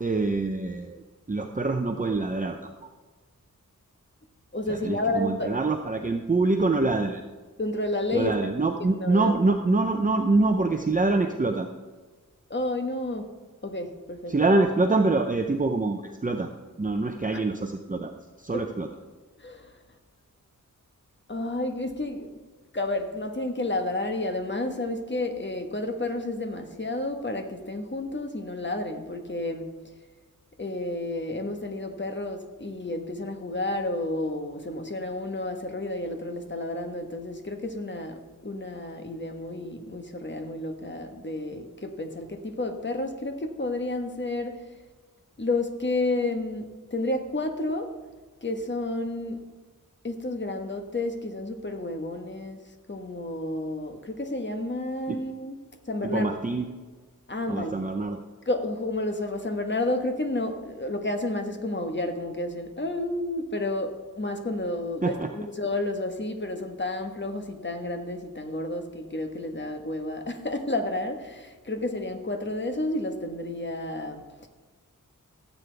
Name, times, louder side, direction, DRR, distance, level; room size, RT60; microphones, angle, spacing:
voice 1, 0.0-1.0 1.3-2.9 4.7-7.2 8.1-11.7 14.3-16.5 16.8-18.9 55.1-55.2 56.0-56.7 57.5-58.2 65.0-65.3, right 3 dB, 25° right, 5 dB, 0.7 m, -25 dB
voice 2, 4.5-5.6 7.6-8.4 8.9-9.4 12.5-13.3 13.6-14.3 17.3-17.4 18.5-18.7 19.4-19.7 21.3-22.3 22.7-29.7 30.6-44.6 45.4-47.9 48.4-49.4 50.0-52.6 52.9-55.6 55.9-56.3 57.3-57.7 58.4-74.5, left 2 dB, 35° left, 6 dB, 1.3 m, -31 dB
16.0 x 8.5 x 3.4 m, 1.4 s
wide cardioid pair, 65°, 33 cm